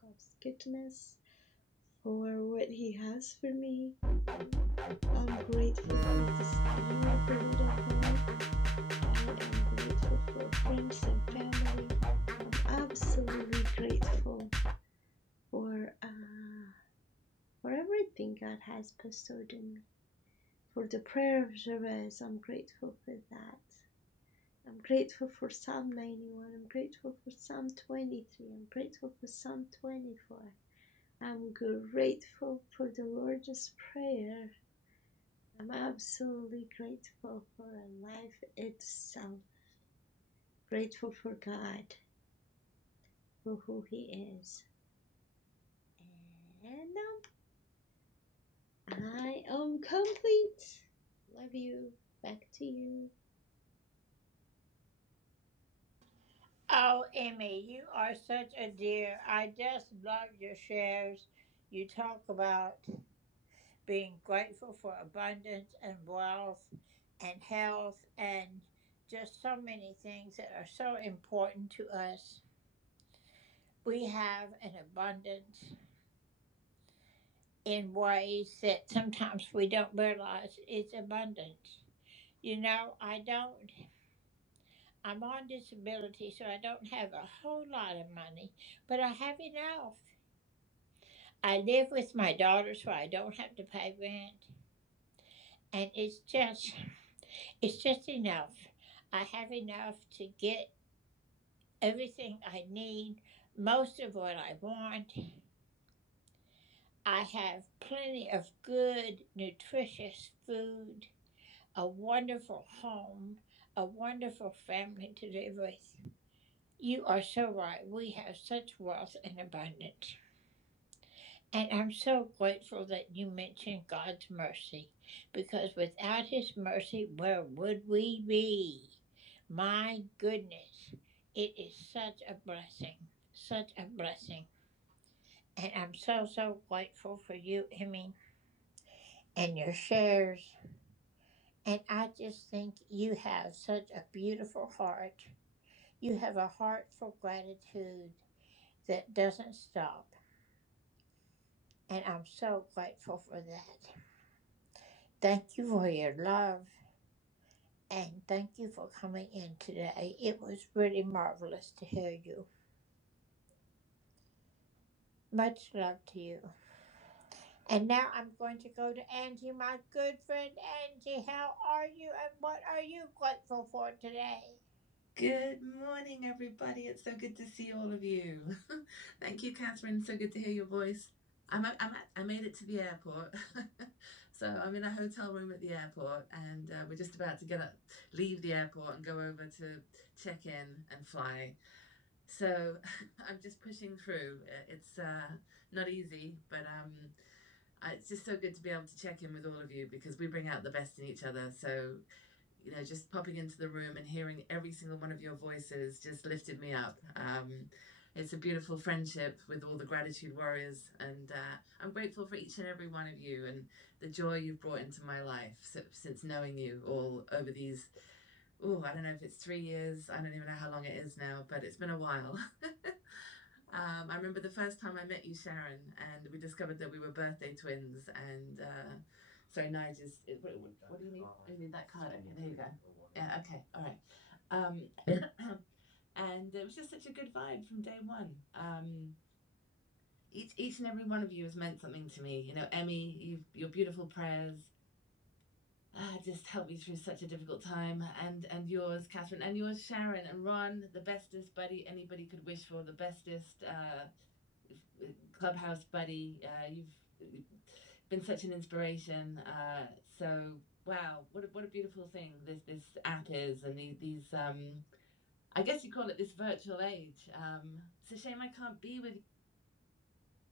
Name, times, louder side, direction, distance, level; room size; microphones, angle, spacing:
voice 1, 0.4-1.1 2.0-3.9 4.3-4.6 5.1-8.2 9.0-11.9 12.4-14.5 15.5-16.8 17.6-19.8 20.8-23.6 24.6-30.5 31.2-34.5 35.5-38.3 38.6-39.4 40.7-42.0 43.5-44.6 46.0-47.2 48.9-50.8 51.3-51.9 52.2-53.1, left 3 dB, 40° left, 0.5 m, -40 dB
sound 1, 4.0-14.7, right 1 dB, ahead, 0.6 m, -32 dB
Organ, 5.8-13.4, right 4 dB, 75° right, 0.9 m, -39 dB
voice 2, 56.7-61.2 61.7-63.0 63.9-66.6 67.2-68.6 69.1-72.4 73.9-75.8 77.7-81.8 82.1-83.9 85.0-89.9 91.1-94.3 95.3-100.7 101.8-105.4 107.0-111.0 111.4-113.4 113.8-116.1 116.8-120.2 121.1-128.9 129.2-131.0 131.3-132.9 133.3-134.4 135.6-138.1 138.9-140.7 141.7-145.3 146.0-148.1 148.9-150.0 151.9-154.0 154.7-156.7 157.9-162.4 165.3-174.6, right 4 dB, 35° right, 0.4 m, -37 dB
voice 3, 175.2-181.1 181.5-192.0 192.3-202.3 202.6-235.6 236.2-239.1 240.3-244.6 245.9-254.1 254.7-256.9 257.2-257.4 257.7-260.6 260.9-264.8 265.5-269.2, left 3 dB, 85° left, 1.1 m, -42 dB
3.7 x 2.6 x 3.4 m
head